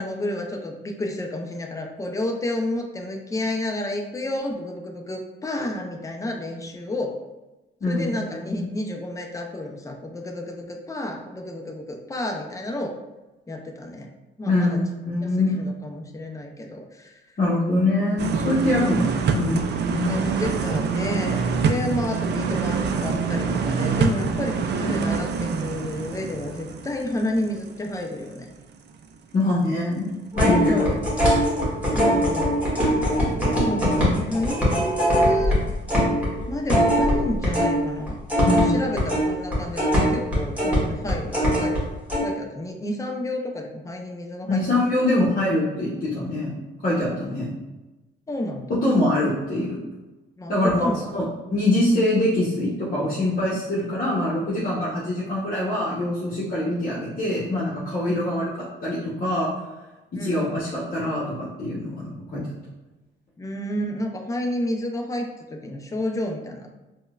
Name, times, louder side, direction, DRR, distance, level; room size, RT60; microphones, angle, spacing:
voice 1, 0.0-7.2 7.9-12.9 13.5-14.1 14.4-14.8 15.2-17.1 18.8-18.9 20.1-28.5 30.4-31.0 32.0-33.0 33.4-33.8 34.3-35.6 36.5-38.2 38.5-41.8 42.2-44.6 44.9-45.1 48.3-48.7 50.4-51.1 58.0-58.3 60.1-60.6 63.4-66.7, left 1 dB, 15° left, 2 dB, 0.5 m, -30 dB
voice 2, 7.8-8.1 8.5-8.7 14.5-15.7 17.4-20.3 29.3-30.9 38.4-38.8 44.5-46.5 46.8-47.5 48.7-49.8 50.5-58.5 58.8-59.5 60.1-62.4, left 1 dB, 45° left, -8 dB, 0.9 m, -24 dB
sound 1, 18.2-28.0 28.3-28.4, right 5 dB, 60° right, 0.4 m, -25 dB
sound 2, 30.3-37.8 38.1-41.8 42.1-42.2, equal, 5° right, 1.5 m, -21 dB
4.3 x 2.2 x 2.3 m, 1.1 s
cardioid pair, 90°, 20 cm